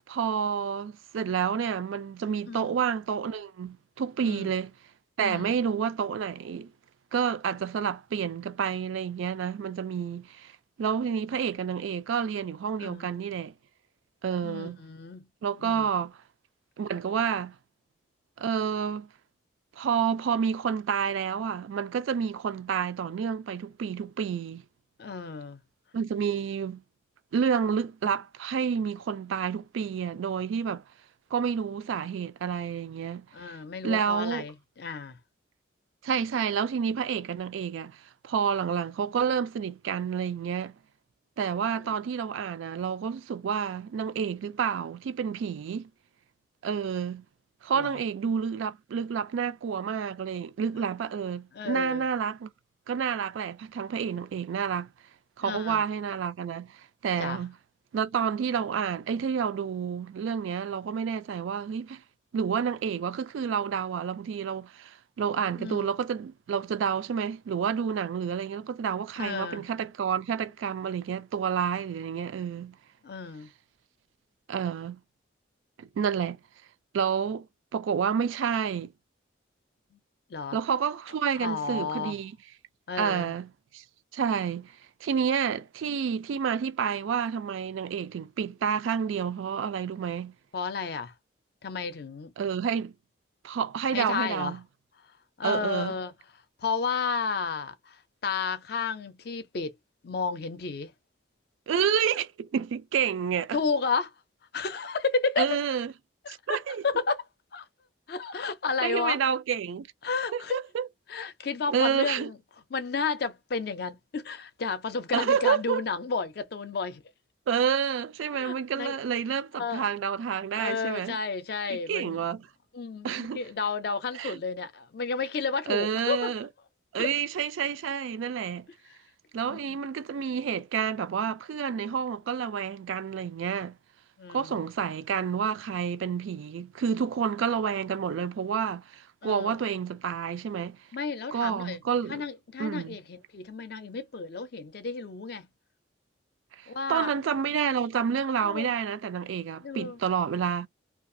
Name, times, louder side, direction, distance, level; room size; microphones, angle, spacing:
voice 1, 0.1-4.7 5.2-6.7 7.1-10.5 10.8-13.5 14.2-14.8 15.4-16.2 16.8-17.6 18.4-19.1 19.8-24.6 25.9-26.8 27.3-30.8 31.3-33.3 33.8-34.5 36.0-37.9 38.2-40.7 41.4-45.9 46.6-47.2 47.6-52.5 52.9-54.9 55.4-57.5 57.9-62.0 62.3-72.7 74.5-75.0 75.8-76.4 76.9-77.5 77.7-78.9 80.5-82.3 83.0-83.5 83.7-83.8 84.1-84.7 85.0-90.3 92.4-92.9 93.4-94.6 95.4-96.0 101.7-103.6 105.4-105.9 106.3-106.8 108.8-109.9 110.3-110.9 111.7-112.3 115.1-115.8 117.5-121.2 121.7-122.4 123.0-123.4 124.2-124.4 125.7-126.5 126.9-128.7 129.3-133.8 134.3-140.8 141.3-142.2 142.6-143.0 146.6-150.7, right 7 dB, 80° right, 0.3 m, -29 dB
voice 2, 5.2-5.6 12.8-13.1 14.4-15.3 15.6-15.9 25.0-25.6 33.3-35.2 41.7-41.8 47.7-48.0 51.5-52.0 55.4-55.8 57.2-57.4 65.6-65.9 69.2-69.6 73.0-73.5 79.9-80.0 80.3-80.6 81.3-82.1 82.9-83.3 90.5-91.1 91.6-92.3 93.9-94.6 95.4-96.1 96.6-99.7 100.0-100.9 103.5-104.1 104.5-105.6 106.3-107.2 107.5-107.6 108.1-109.2 110.0-110.6 111.1-112.4 112.7-117.0 118.4-119.0 119.6-119.9 120.5-122.2 122.7-126.3 127.0-127.1 129.5-129.8 134.2-134.6 139.2-139.6 140.9-141.8 142.1-145.5 146.7-147.1 148.4-148.7 149.6-150.0, left 4 dB, 50° left, 0.4 m, -32 dB
2.3 x 2.3 x 2.5 m
head